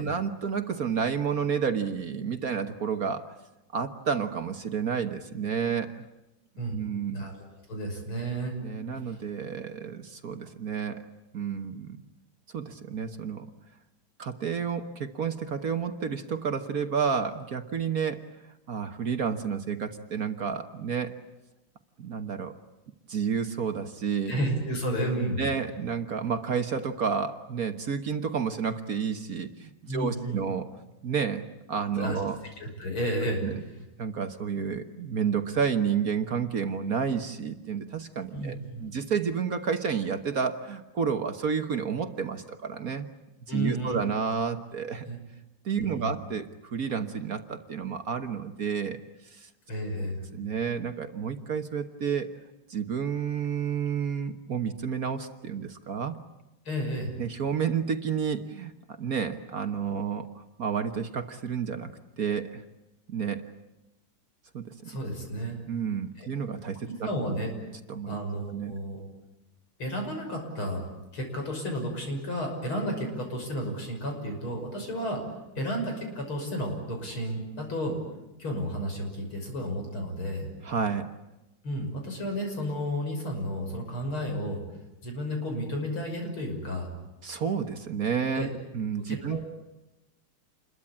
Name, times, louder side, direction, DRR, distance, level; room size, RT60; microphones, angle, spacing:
voice 1, 0.0-3.3 3.7-6.0 6.7-7.3 8.6-11.0 11.3-12.0 12.5-13.5 14.2-18.2 18.7-21.1 22.0-22.5 23.1-24.3 25.4-30.7 31.0-32.4 33.4-33.6 34.0-43.1 43.5-45.1 45.6-49.0 49.2-49.5 50.0-52.3 52.7-56.2 57.2-58.7 59.0-61.9 62.2-62.6 63.1-63.4 64.5-65.0 65.7-67.1 67.9-68.2 68.5-68.7 80.6-81.1 87.2-89.4, right 6 dB, 50° right, 8 dB, 1.5 m, -30 dB
voice 2, 7.7-8.5 9.0-9.2 24.3-25.4 29.9-30.4 32.0-32.2 32.6-33.5 38.3-38.9 43.5-44.0 45.1-45.2 45.8-46.2 49.7-50.2 56.7-57.1 64.9-65.6 66.2-66.3 67.0-67.5 68.1-69.0 69.8-70.8 71.1-75.2 75.6-78.0 78.4-80.5 81.6-84.6 85.0-86.9 88.3-88.5 89.1-89.4, equal, 80° left, 3 dB, 7.0 m, -32 dB
28.5 x 22.0 x 8.7 m, 0.98 s
omnidirectional pair, 2.3 m